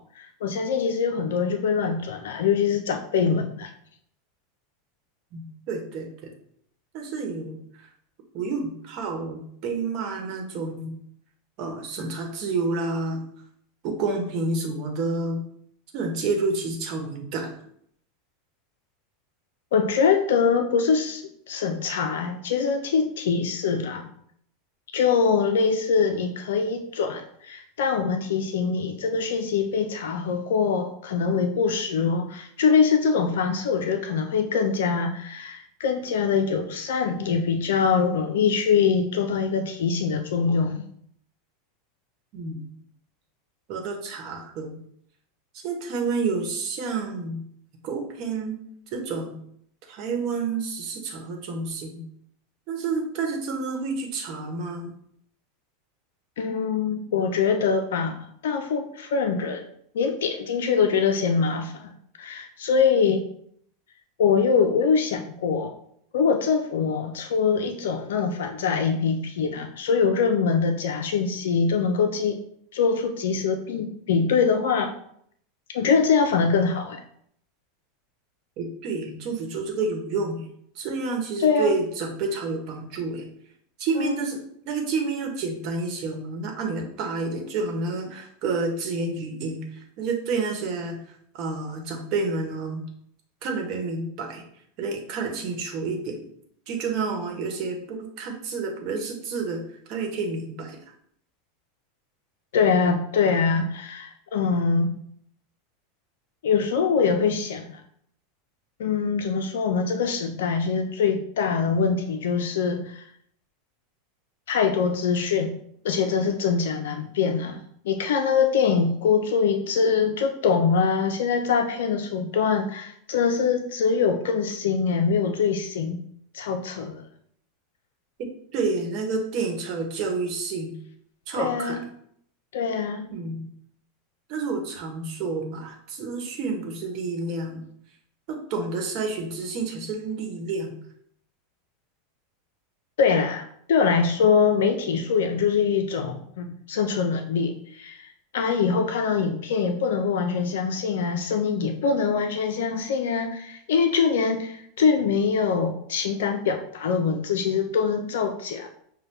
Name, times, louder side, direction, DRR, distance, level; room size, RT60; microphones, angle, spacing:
voice 1, 0.0-3.7 19.7-24.1 24.9-40.8 56.4-59.7 59.9-61.9 62.2-63.2 64.2-65.7 66.1-72.4 72.7-74.9 75.7-77.0 81.4-81.7 84.0-84.2 102.5-105.0 106.4-107.8 108.8-113.1 114.5-115.5 115.8-126.0 126.3-127.0 131.3-131.8 132.5-133.1 143.0-158.7, left 5 dB, 75° left, 5 dB, 0.3 m, -23 dB
voice 2, 5.3-6.3 6.9-7.9 8.3-11.0 11.6-13.2 13.8-15.4 15.9-17.5 42.3-42.6 43.7-44.8 45.5-47.4 47.8-48.6 48.9-49.4 49.9-52.0 52.7-54.9 78.6-80.5 80.7-83.3 83.8-92.8 93.4-94.4 94.8-96.2 96.7-99.6 99.9-100.8 128.5-130.7 131.3-131.8 133.1-133.4 134.3-137.6 138.3-140.8, right 3 dB, 55° right, 2 dB, 1.0 m, -29 dB
5.2 x 2.1 x 3.3 m, 0.68 s
hypercardioid pair, 95°, 0 cm